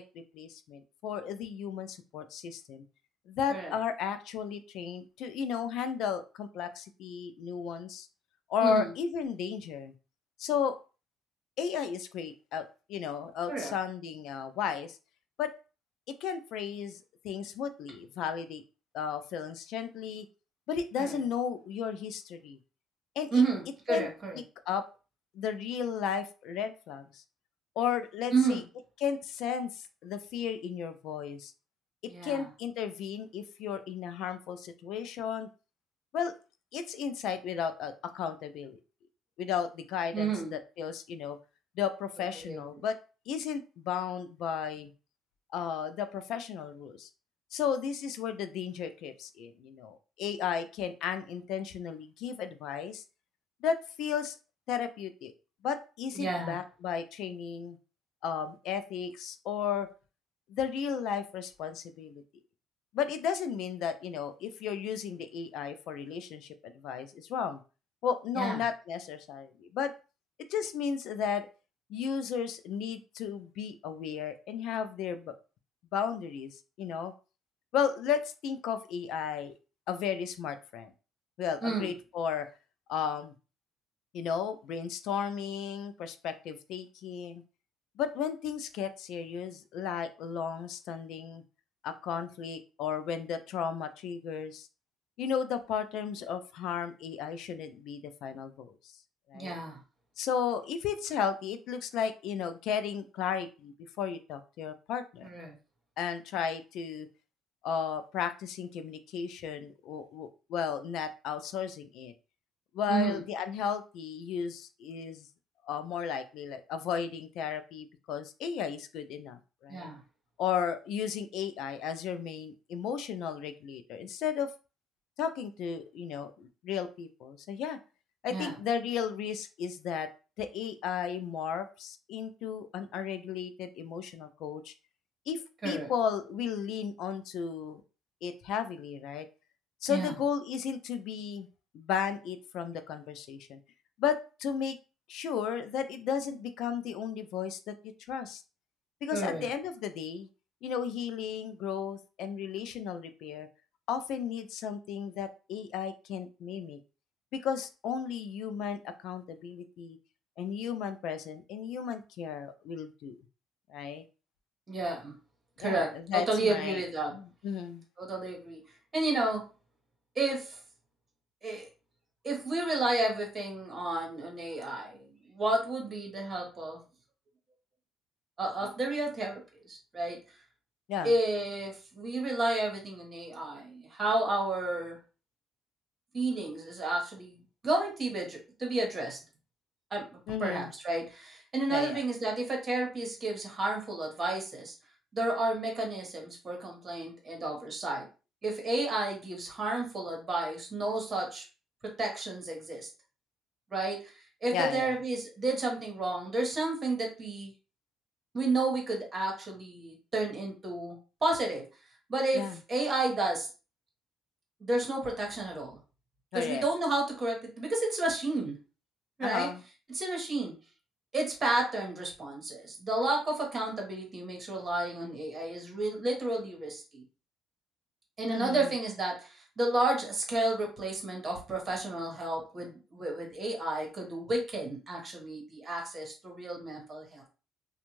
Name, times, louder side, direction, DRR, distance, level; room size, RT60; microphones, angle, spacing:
voice 1, 0.0-2.8 3.3-8.1 8.5-9.9 10.4-10.8 11.6-15.0 15.4-15.5 16.2-18.6 18.9-20.3 20.7-22.6 23.2-23.4 23.9-24.1 24.3-24.9 25.3-27.2 27.8-28.6 29.0-31.5 32.2-35.5 36.1-36.4 36.7-38.8 39.4-41.4 41.8-43.0 43.3-44.9 45.5-47.1 47.5-53.0 53.6-54.4 54.7-55.3 55.6-57.8 58.2-59.9 60.5-62.2 62.9-67.6 68.0-69.9 70.5-71.5 71.9-75.3 75.9-77.1 77.7-79.5 79.9-80.9 81.4-82.5 82.9-83.3 84.1-87.4 88.0-91.4 91.8-94.7 95.2-98.7 99.3-99.5 100.2-105.3 106.0-107.1 107.6-112.1 112.7-115.3 115.6-119.9 120.4-124.5 125.2-127.8 128.2-130.1 130.4-134.7 135.3-137.8 138.2-139.3 139.8-141.5 141.7-143.6 144.0-144.8 145.1-148.4 149.0-150.3 150.6-153.5 153.9-156.8 157.3-160.0 160.4-163.2 163.7-164.0 165.6-166.8 167.1-167.8 180.9-181.1 190.3-190.7 191.7-192.0 204.5-204.9 212.3-212.6 216.3-216.7 219.2-219.6 228.3-228.7, left 7 dB, 80° left, 10 dB, 0.3 m, -34 dB
voice 2, 23.3-24.4 28.3-28.6 32.1-32.5 40.1-40.5 42.4-42.6 56.1-56.6 68.3-68.6 81.6-81.9 99.3-99.8 105.2-105.5 112.9-113.2 119.7-120.0 128.3-128.5 135.6-135.9 139.9-140.1 149.1-149.5 164.7-165.1 165.6-167.1 168.0-168.6 168.9-169.5 170.1-170.6 171.4-171.7 172.2-176.8 178.4-179.4 179.7-180.2 181.0-185.0 186.1-187.4 187.6-189.2 189.9-194.7 195.1-198.1 198.4-201.4 201.8-202.9 203.7-207.5 208.3-211.6 212.1-213.5 214.6-215.8 216.3-218.6 219.2-219.5 219.9-220.5 221.1-227.0 228.2-237.3, right 2 dB, 30° right, 0 dB, 1.2 m, -31 dB
2.5 x 2.2 x 3.0 m, 0.34 s
cardioid pair, 115°, 0 cm